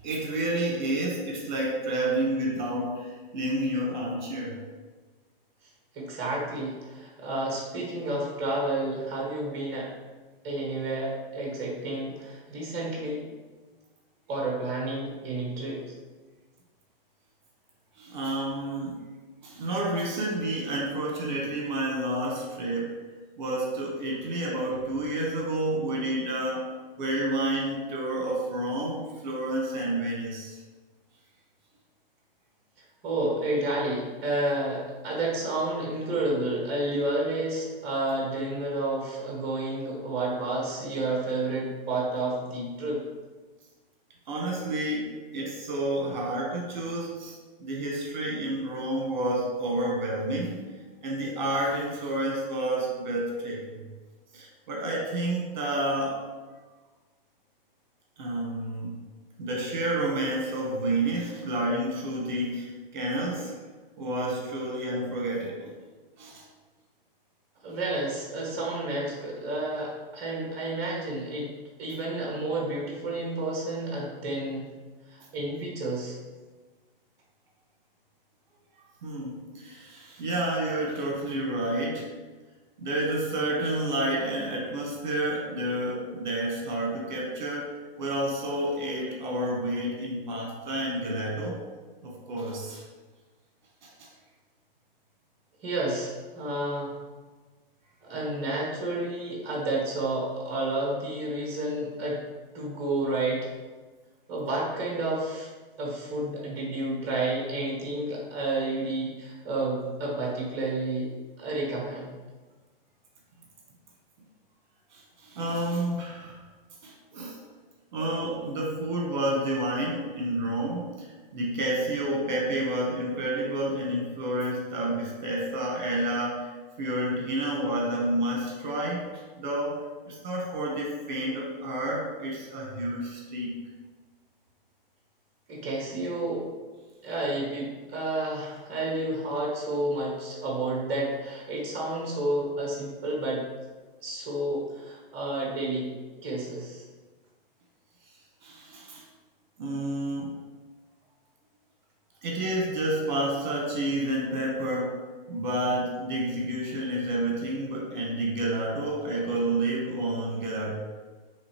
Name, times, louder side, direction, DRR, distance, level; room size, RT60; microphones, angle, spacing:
voice 1, 0.0-4.6 18.0-19.0 19.4-23.0 23.4-30.6 44.3-50.6 51.0-53.6 54.3-56.3 58.2-58.9 59.4-63.5 64.0-65.7 66.2-66.4 79.0-82.1 82.8-91.6 92.0-92.8 93.8-94.1 114.9-116.4 116.8-117.4 117.9-126.5 126.8-129.8 130.0-133.6 148.4-149.0 149.6-150.4 152.2-155.0 155.3-160.7, right 1 dB, 50° right, -1 dB, 1.2 m, -30 dB
voice 2, 5.9-9.9 10.4-13.2 14.3-15.9 33.0-43.0 67.6-71.5 71.8-74.7 75.1-76.2 95.6-96.9 98.0-102.2 102.5-103.5 104.3-105.5 105.8-111.1 111.4-112.1 135.5-136.4 137.0-143.4 144.0-145.9 146.2-146.8, right 2 dB, 25° right, -3 dB, 1.0 m, -30 dB
5.0 x 3.1 x 3.0 m, 1.3 s
hypercardioid pair, 160°, 29 cm